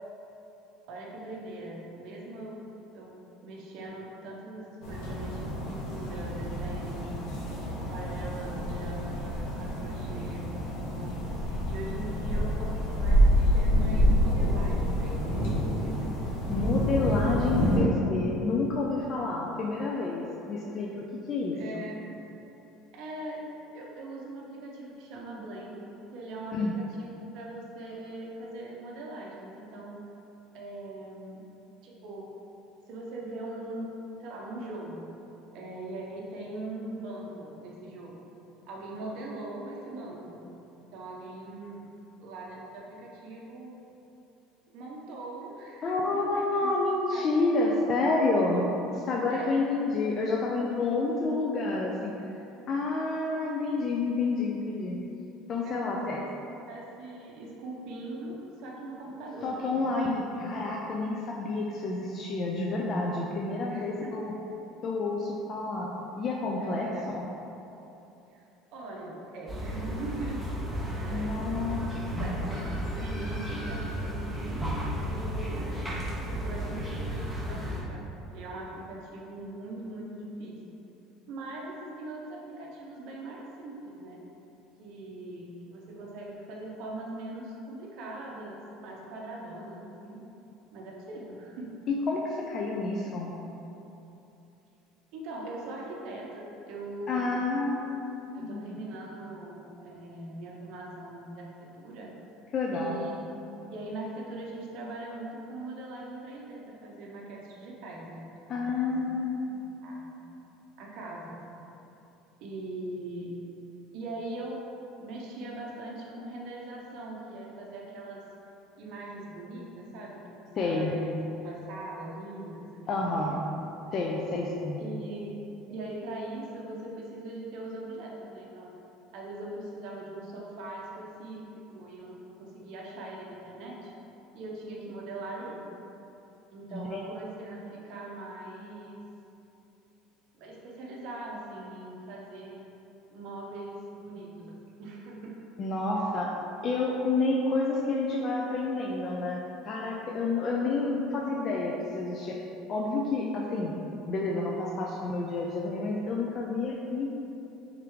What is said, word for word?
Olha que doideira. Mesmo eu eu mexendo com tantas coisas, já mexi com pintura, desenho, aquarela, gel, essa crochê. E hoje em dia eu tô mais mexendo em modelagem três D. Modelagem três D, nunca ouvi falar, primeira vez. Me explica o que que é isso? É, é, eu eu uso um aplicativo que chama Blender, que ele é um Hum. aplicativo para você fazer modelagens. Então, eh, tipo, se você vê um, sei lá, um jogo, eh, e aí tem um banco nesse jogo, alguém modelou esse banco. Então alguém lá dentro do aplicativo montou você Ah, montar mentira, sério? Isso agora que eu sério. entendi. Eu já estava indo para um outro lugar, assim. Ah, entendi, entendi, entendi. Então, É sei lá, como se você você estivesse esculpindo, só que no só computador. que online. Caraca, eu nem sabia que isso existia, de verdade. Primeira vez que eu, que eu ouço falar. E é complexo? Olha, é. Nossa. Ele ele vai ser difícil, tá? Ele é um aplicativo muito, muito difícil. Mas existem outros aplicativos bem mais simples, né? Que, que você consegue fazer formas menos complicadas, mais quadradonas, assim. Mas é possível. E como que você caiu nisso? Então, eu sou arquiteta, eu, Ah, eu tô terminando, eh, minha formação de arquitetura. que legal. E, e aí na arquitetura a gente trabalha muito com modelagem três D para fazer maquetes digitais, né? Para criar Ah, a, a casa. E, e aí eu mexia bastante com renderização, que é fazer aquelas imagens bonitas, sabe? Que você sei. olha uma sala linda, não sei o quê. Aham. Sei, sei sim. E, e aí, para isso, você precisa de ter os objetos, né? Então, às vezes eu precisava de um sofá específico e eu não conseguia achar ele na internet, e eu tinha que modelar ele. Então, eu Gente, comecei a ficar mais especializada, assim, em fazer móveis bonitos, assim. nossa, eu nem coisas que a gente vai aprendendo, né? Caraca, eu, eu nem não fazia ideia que isso existia. Óbvio que, assim, beleza, não faz parte do meu dia a dia também, mas eu nunca havia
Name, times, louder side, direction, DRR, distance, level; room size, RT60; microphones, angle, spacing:
voice 1, 0.9-2.6 2.9-7.2 7.9-11.2 11.7-15.4 15.8-16.1 17.7-18.4 21.5-22.0 22.9-23.4 23.7-30.0 30.5-31.4 31.8-32.3 32.9-33.9 34.2-35.1 35.5-38.3 38.7-40.4 40.9-41.9 42.2-43.8 44.7-46.7 47.1-47.3 48.3-48.6 49.3-49.6 55.6-56.3 56.7-59.7 63.7-64.3 66.6-67.2 68.3-68.4 68.7-70.5 71.1-71.4 71.7-75.7 76.2-80.6 81.3-84.2 84.8-90.2 90.7-91.7 95.1-97.4 98.3-102.1 102.7-103.4 103.7-108.3 108.6-109.1 109.8-110.2 110.8-111.6 112.4-113.4 113.9-114.6 115.0-118.3 118.8-123.4 124.8-125.4 125.7-128.8 129.1-133.9 134.3-135.7 136.5-139.0 140.4-142.6 143.1-145.3 150.6-150.8, right 2 dB, 65° right, -3 dB, 0.6 m, -41 dB
sound 1, 4.8-17.8, equal, 80° left, 0.9 m, -27 dB
voice 2, 16.5-21.9 26.5-26.8 45.8-48.6 49.1-52.1 52.7-55.0 55.5-56.2 59.4-64.3 64.8-67.3 71.1-72.0 72.2-72.6 91.9-93.3 97.1-98.8 102.5-103.0 108.5-109.6 120.6-121.0 122.9-123.4 123.9-124.8 136.7-137.0 145.6-146.3 146.6-149.4 149.7-152.4 152.7-153.8 154.1-157.1, left 3 dB, 45° left, -2 dB, 0.4 m, -29 dB
Suburban atmos trees child birds, 69.5-77.8, equal, ahead, 0.9 m, -33 dB
3.5 x 3.0 x 3.4 m, 2.9 s
supercardioid pair, 95°, 0 cm